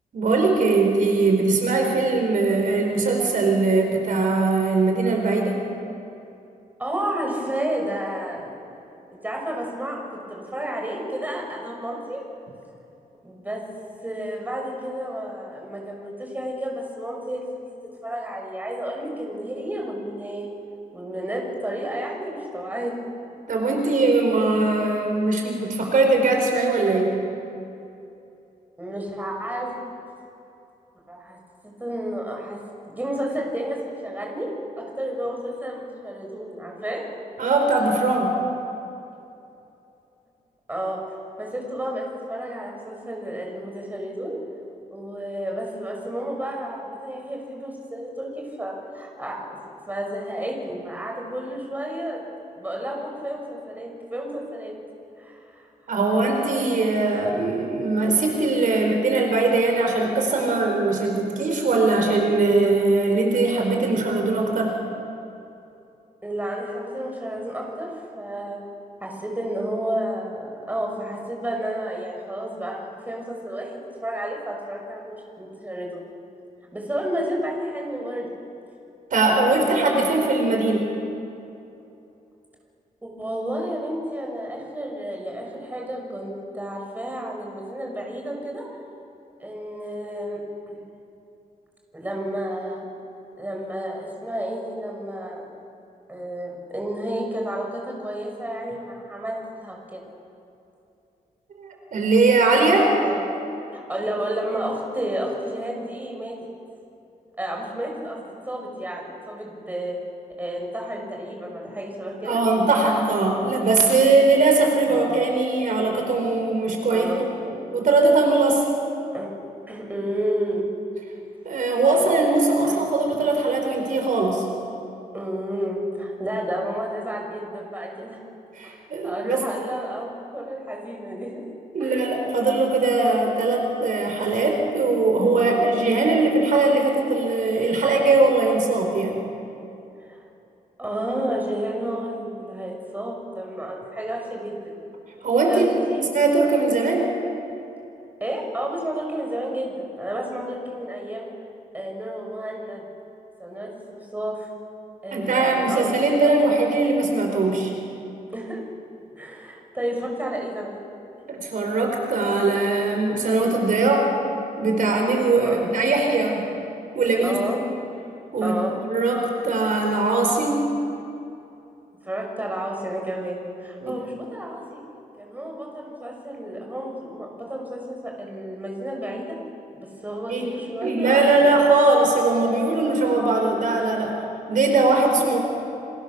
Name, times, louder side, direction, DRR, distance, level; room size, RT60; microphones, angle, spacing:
voice 1, 0.1-5.6 23.5-27.1 37.4-38.4 55.9-64.8 79.1-80.8 101.6-102.9 112.2-118.7 121.4-124.4 128.6-129.4 131.7-139.2 145.2-145.7 146.1-147.1 155.1-157.7 161.3-164.1 164.6-166.5 166.9-167.4 168.3-168.6 168.9-170.7 173.8-173.9 180.3-180.4 180.8-184.2 184.5-185.4, right 3 dB, 65° right, 2 dB, 4.8 m, -20 dB
voice 2, 6.8-8.6 9.1-12.2 13.2-13.6 14.0-17.8 18.0-20.5 20.9-22.9 28.8-29.7 31.1-31.4 31.8-32.6 32.8-34.5 35.0-37.0 40.7-41.0 41.4-44.4 44.9-49.3 49.9-52.2 52.6-54.7 55.2-55.7 66.2-68.6 69.0-73.7 74.0-76.0 76.7-78.3 79.2-80.1 80.4-80.6 83.0-88.6 89.4-90.4 90.7-90.8 91.9-92.9 93.4-95.4 96.1-100.0 102.8-103.2 103.7-106.3 107.4-110.0 110.4-112.4 114.9-115.1 116.9-117.2 119.1-119.3 119.7-120.7 121.9-122.2 122.6-122.8 125.1-128.2 128.6-128.8 129.0-131.4 131.8-132.1 135.3-135.6 135.9-136.1 140.0-140.2 140.8-144.6 145.5-146.0 148.2-151.3 151.7-152.8 153.4-154.5 155.0-156.6 158.3-158.6 159.2-160.8 165.4-165.9 167.2-167.6 168.4-168.8 172.0-174.8 175.2-179.4 179.7-181.6, right 1 dB, 10° right, 0 dB, 6.0 m, -31 dB
29.5 x 27.0 x 7.2 m, 2.8 s
wide cardioid pair, 175°, 15 cm